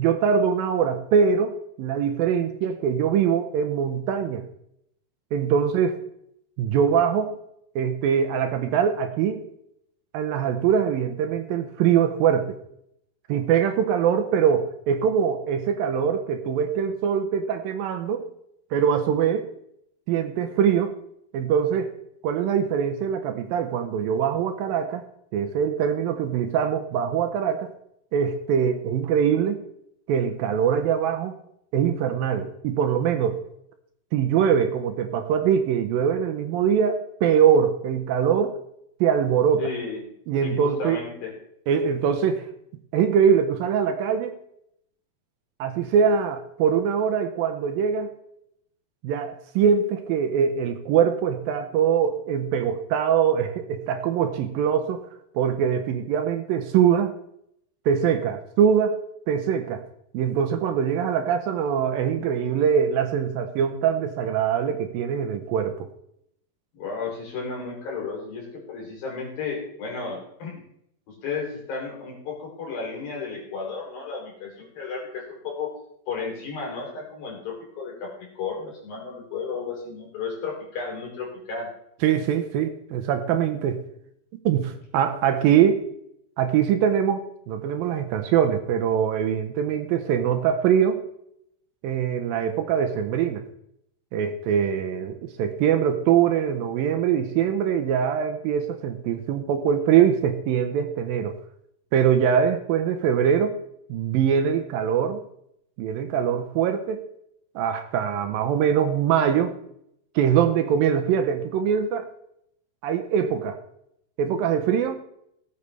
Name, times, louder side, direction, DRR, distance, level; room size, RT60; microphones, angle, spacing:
voice 1, 0.0-4.5 5.3-6.0 6.6-7.4 7.8-9.4 10.1-12.6 13.3-18.3 18.7-19.5 20.1-20.9 21.3-21.9 22.2-25.0 25.3-27.7 28.1-29.6 30.1-31.3 31.7-33.4 34.1-38.6 39.0-39.7 40.3-41.0 41.7-42.5 42.9-44.4 45.6-48.1 49.0-55.0 55.4-57.1 57.9-59.0 59.3-59.8 60.1-65.9 82.0-83.8 84.5-85.9 86.4-91.1 91.8-93.5 94.1-101.4 101.9-103.6 103.9-105.2 105.8-107.0 107.6-109.6 110.2-112.1 112.8-113.6 114.2-115.0, right 8 dB, 75° right, 7 dB, 2.4 m, -23 dB
voice 2, 39.6-40.0 40.4-41.3 66.7-70.7 71.1-75.7 76.1-81.7, left 5 dB, 65° left, -2 dB, 4.9 m, -33 dB
17.5 x 8.2 x 3.3 m, 0.74 s
omnidirectional pair, 4.5 m